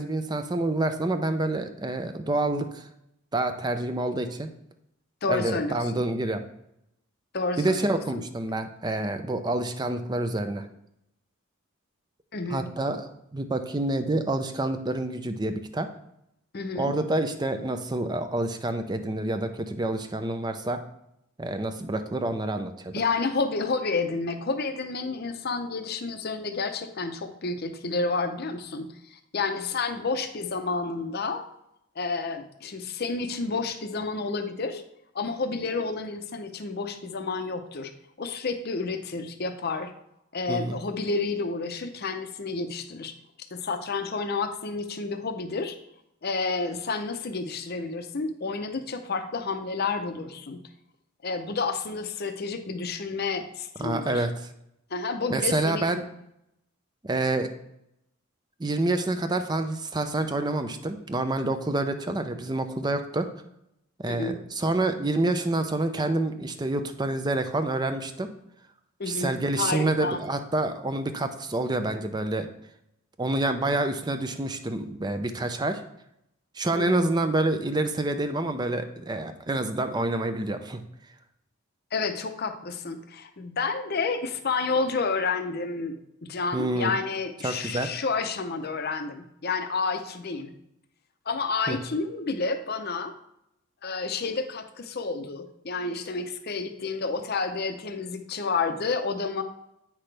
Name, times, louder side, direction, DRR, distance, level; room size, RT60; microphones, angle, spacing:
voice 1, 0.0-2.9 3.3-4.5 5.3-6.4 7.6-10.7 12.5-15.9 16.7-20.8 21.4-22.9 40.5-40.8 53.8-54.5 55.3-56.1 57.0-57.5 58.6-63.3 64.0-68.3 69.1-72.5 73.2-75.8 76.5-80.8 86.5-86.9 87.4-87.9 91.7-91.8, right 2 dB, 20° right, 8 dB, 0.5 m, -28 dB
voice 2, 5.2-5.8 7.3-7.8 8.1-8.2 12.3-12.7 16.5-16.9 22.9-31.4 32.0-34.8 35.1-37.9 38.2-39.9 40.3-43.1 43.5-45.8 46.2-50.6 51.2-54.3 54.9-55.9 64.0-64.4 69.0-69.3 69.6-70.2 76.8-77.1 81.9-90.5 91.3-93.1 93.8-99.4, left 4 dB, 50° left, 7 dB, 0.7 m, -30 dB
8.5 x 6.0 x 3.3 m, 0.81 s
head